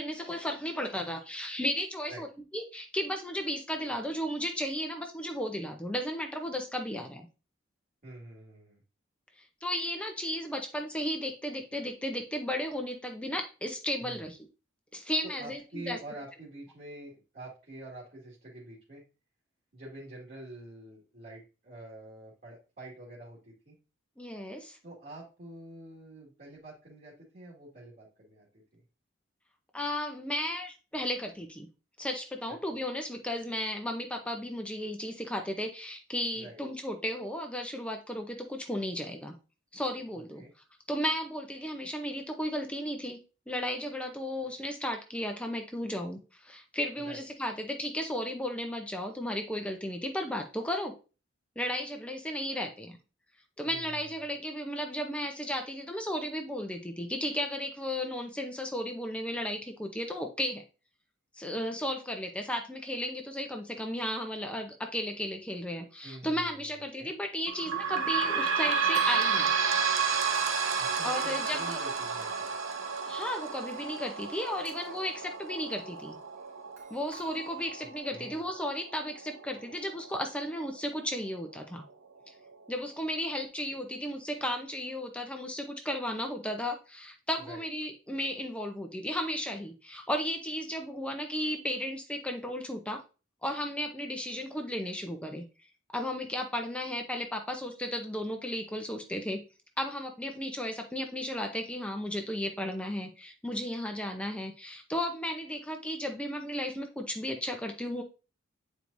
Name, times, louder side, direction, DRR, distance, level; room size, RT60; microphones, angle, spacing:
voice 1, 0.0-2.3 2.5-7.3 9.6-14.4 14.9-16.0 24.2-24.8 29.7-31.7 32.0-39.3 39.7-40.4 40.9-43.2 43.5-51.0 51.6-53.0 53.6-60.6 61.3-69.5 71.0-71.8 73.0-76.2 76.9-81.8 82.7-93.0 93.4-95.4 95.9-99.4 99.8-108.0, equal, 5° left, 3 dB, 0.7 m, -34 dB
voice 2, 8.0-8.8 14.0-14.2 15.2-19.0 19.7-23.7 24.8-28.8 36.3-36.6 40.1-40.5 47.0-47.2 53.6-54.1 66.0-67.1 70.8-72.5 77.8-78.4 87.4-87.6, right 2 dB, 45° right, -5 dB, 2.1 m, -47 dB
sound 1, 67.5-80.6 81.2-81.3 81.6-81.7 82.5-82.6, right 6 dB, 85° right, 0.9 m, -31 dB
sound 2, 68.0-68.3 68.9-71.9 73.7-73.8 74.2-74.3 74.5-74.9 76.8-78.0, right 3 dB, 65° right, 2.6 m, -51 dB
8.8 x 4.6 x 2.6 m, 0.33 s
head